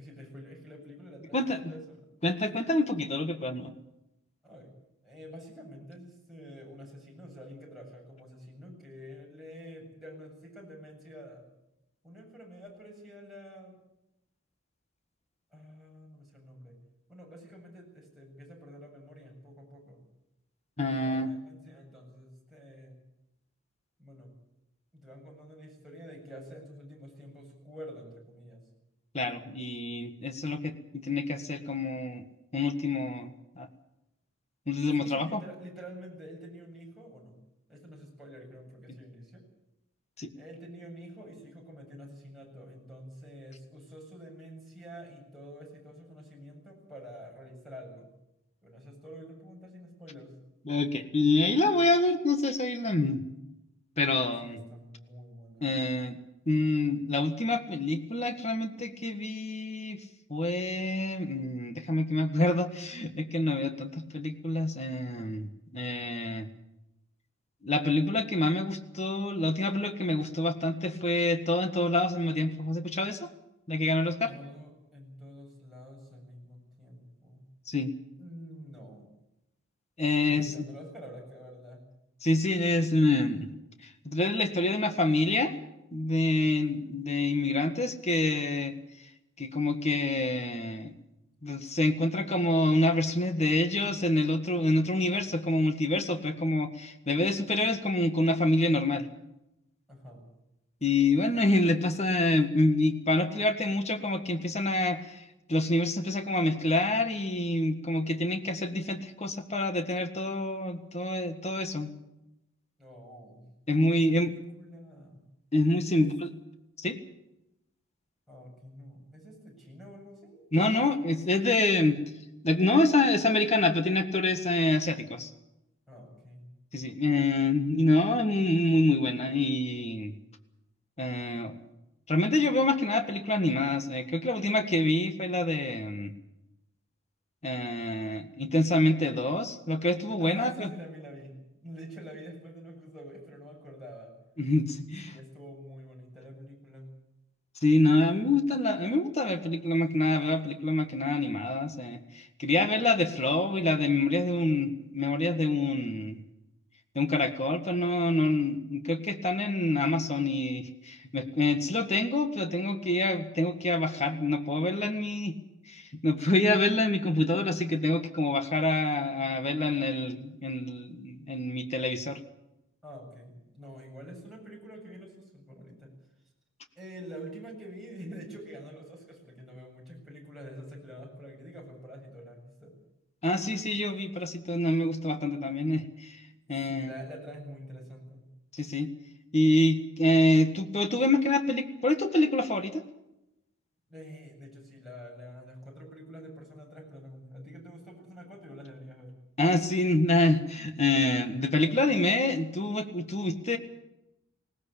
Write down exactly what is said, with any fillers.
Si te spoileo, es que la película la trama Cuenta, trata de eso, ¿no? cuenta, cuéntame un poquito lo que puedas, ¿no? A ver, eh, básicamente es eh, un asesino, o sea, alguien que trabaja como asesino que le diagnostican demencia, una enfermedad parecida a la... Ah, no me sé el nombre. Bueno, básicamente este, empieza a perder la memoria poco a poco. Como una Ah, demencia, entonces, este, bueno, te van contando la historia de qué hace en sus últimos tiempos cuerdo, entre comillas. claro, y eso es lo que tiene que hacer como un último, ah, un último Sí, trabajo. literal- literalmente, él tenía un hijo, bueno, esto no es spoiler, creo, porque es el inicio. Sí. Él tenía un hijo y su hijo cometió un asesinato, entonces usó su demencia y todo ese, todo su conocimiento para realizar algo. Bueno, eso es todo lo que te preguntas sin spoilers. Ok, y ahí la voy a ver, no sé si ahí la... Pero Sí, está muy buena. eh, mm, la última película que realmente que vi fue... mm, déjame que me acuerdo, es que no había tantas películas. eh, eh, la película que más me gustó, la última película que me gustó bastante fue Todo en todos lados al mismo tiempo. ¿Has escuchado de esa? ¿La que ganó el Oscar? Todo en todos lados al mismo tiempo. Sí. Mm, No. Sí, Es, ganó el Oscar, habrá que verla. sí, sí, es... mm, trata la historia de una familia de, de inmigrantes que, que como que pues, se encuentran como unas versiones de ellos en el otro, en otro universo, es como multiverso, pero es como, de vez de superhéroes, como con una familia normal. Ajá. Y bueno, y le pasa, y para no explicarte mucho, como que empiezan a, los universos empiezan como a mezclar y como que tienen que hacer diferentes cosas para detener todo, todo, todo eso. No. Es muy, Esa es, película es muy es... simple. ¿Sí? Ah, ok, no. ¿Es este chino o algo así? No, no, es, es de, de- no es, es americana, pero tiene actores eh, asiáticos. Ah, ok. Sí, sí. Eh, y no, es muy, muy, muy buena. Y eh, realmente yo veo más que nada películas animadas. Eh, creo que la última que vi fue la de mm, eh, Intensamente dos, lo que estuvo Ah, buena, sí, pero sí, también la vi. De hecho, la vi después de lo que usó, pero no me acordaba. Y sí, estuvo muy bonita la película. sí, no, a mí me gusta la, a mí me gusta ver películas más que nada, ver películas más que nada animadas. eh. Quería ver la de Flow y la de Memorias de un, Memorias de un, de un caracol, pero no, no, creo que están en Amazon y me- eh, sí lo tengo, pero tengo que ir a, tengo que ir a bajar, no puedo verla en mi, no puedo ir a verla en mi computadora, así que tengo que como bajar a, a verla en el, en, en mi televisor. Ah, ok. No, igual es una película que vi en los Oscars por ahorita. Eh, la última que vi, de hecho, que ganó los Oscars, porque no veo muchas películas de esas aclamadas por la crítica, fue Parásitos, ¿la has visto? Ah, sí, sí, yo vi Parásitos, no me gustó bastante también. eh. Sí, Eh, la, la trama es muy interesante. Sí, sí. Y eh, tú, pero tú ves más que nada películas. ¿Cuál es tu película favorita? Eh, de hecho, sí, la, la- las cuatro películas de Persona tres pero no. ¿A ti que te gustó Persona cuatro? Igual las deberías ver. Ah, sí, na- eh, de película dime, ¿tú, tú viste?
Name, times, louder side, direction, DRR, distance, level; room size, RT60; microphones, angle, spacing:
voice 1, 0.0-2.0 4.4-4.7 5.0-11.5 12.0-13.8 15.5-16.8 17.1-20.0 20.9-23.0 24.0-24.3 24.9-28.6 34.9-37.4 37.7-39.4 40.3-48.1 48.6-50.4 54.4-55.7 74.2-77.5 78.2-79.1 80.2-81.8 99.9-100.2 112.8-113.5 114.0-115.2 116.0-116.1 118.3-120.4 125.9-126.5 140.2-144.1 145.0-146.9 172.8-175.9 176.8-182.7 186.7-188.3 193.9-199.1, equal, ahead, -3 dB, 7.7 m, -47 dB
voice 2, 1.3-1.7 2.2-3.7 20.8-21.3 29.1-32.3 32.5-33.7 34.7-35.4 40.2-40.3 50.7-53.2 54.0-54.6 55.6-56.2 56.5-60.0 60.3-66.5 67.6-73.3 73.7-74.3 77.7-77.9 80.0-80.5 82.2-83.5 84.1-85.5 85.9-88.8 89.4-90.9 91.4-99.1 100.8-105.2 105.5-111.9 113.7-114.3 115.5-116.3 116.8-117.0 120.5-122.0 122.4-125.3 126.7-130.1 131.0-131.6 132.1-136.1 137.4-140.7 144.4-145.2 147.6-156.2 157.0-165.4 165.7-172.2 183.2-186.2 186.5-186.9 188.5-188.9 189.3-192.8 199.4-203.6, left 2 dB, 35° left, 8 dB, 1.7 m, -27 dB
19.5 x 18.5 x 8.5 m, 0.89 s
head